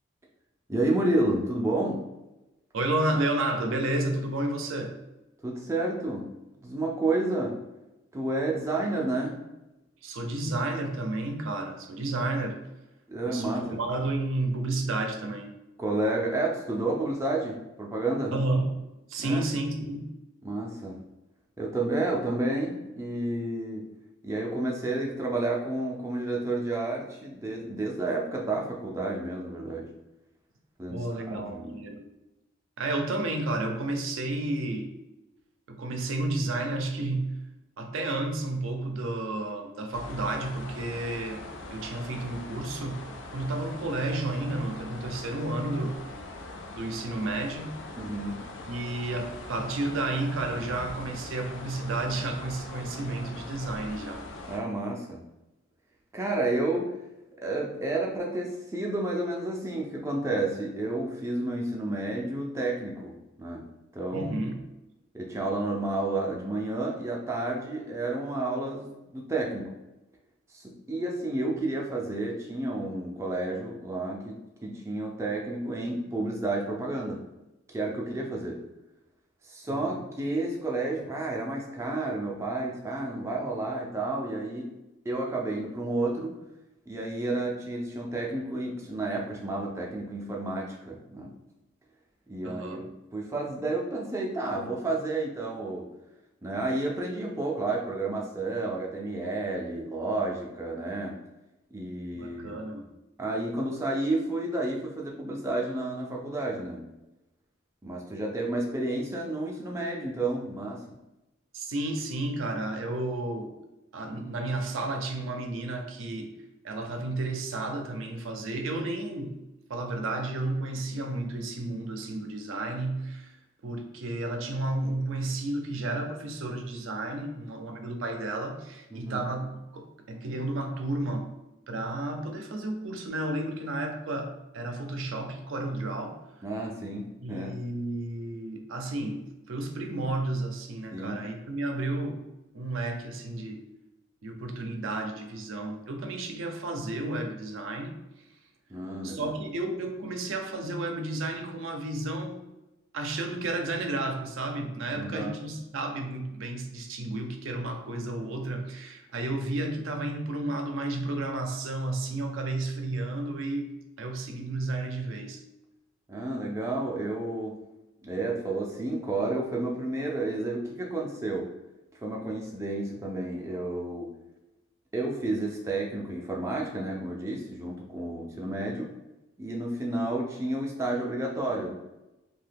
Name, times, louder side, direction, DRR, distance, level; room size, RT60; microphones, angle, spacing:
voice 1, 0.7-2.1 5.4-6.4 6.6-7.6 8.1-9.4 13.1-13.8 15.8-18.3 19.2-19.5 20.4-21.0 21.6-23.9 24.2-29.9 30.8-31.8 48.0-48.5 54.5-55.2 56.1-57.0 57.4-63.7 63.9-64.3 65.1-69.8 70.5-77.3 77.7-78.7 79.4-84.8 85.0-86.4 86.9-91.3 92.3-95.9 96.4-101.2 101.7-102.6 103.2-106.9 107.8-110.9 128.9-129.3 136.4-137.5 140.9-141.2 148.7-149.3 154.9-155.3 166.1-167.6 168.0-171.5 172.0-174.1 174.9-178.9 179.4-181.7, right 2 dB, 15° right, -2 dB, 0.3 m, -31 dB
voice 2, 2.7-5.0 10.0-12.6 13.2-15.5 18.3-20.1 30.9-32.0 32.8-34.9 35.7-37.4 37.8-43.1 43.3-46.0 46.7-47.8 48.7-54.3 64.1-64.7 79.7-80.0 92.4-92.8 102.1-102.9 111.5-113.5 113.9-116.3 116.6-119.4 119.7-123.3 123.6-131.3 131.7-136.2 137.2-142.2 142.5-143.6 144.2-148.0 149.0-152.4 152.9-165.4, right 2 dB, 75° right, 5 dB, 0.5 m, -32 dB
sound 1, 39.9-54.6, left 2 dB, 65° left, 0.4 m, -42 dB
2.7 x 2.2 x 3.3 m, 0.98 s
head